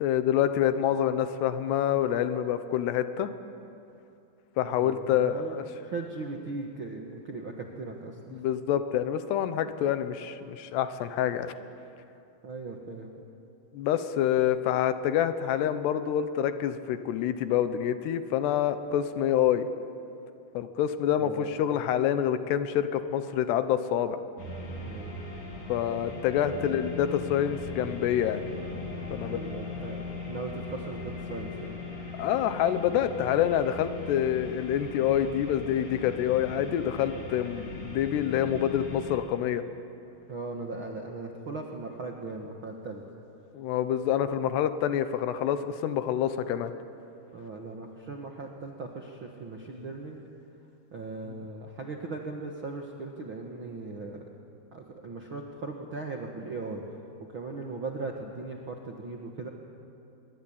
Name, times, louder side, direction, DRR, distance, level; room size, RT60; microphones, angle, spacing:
voice 1, 0.0-3.3 4.6-5.7 8.3-11.5 13.7-19.7 20.5-24.2 25.7-28.5 29.1-29.4 32.2-39.6 43.5-46.7, left 10 dB, 80° left, 10 dB, 3.0 m, -27 dB
voice 2, 4.7-8.4 12.4-13.2 21.2-21.7 24.8-25.1 26.5-26.8 29.2-30.0 30.3-31.8 40.3-43.0 47.3-50.2 50.9-54.3 54.7-57.0 57.3-59.5, right 3 dB, 55° right, 1 dB, 1.3 m, -38 dB
sound 1, 24.4-39.2, left 3 dB, 45° left, 5.5 m, -39 dB
25.0 x 23.0 x 8.8 m, 2.7 s
omnidirectional pair, 4.9 m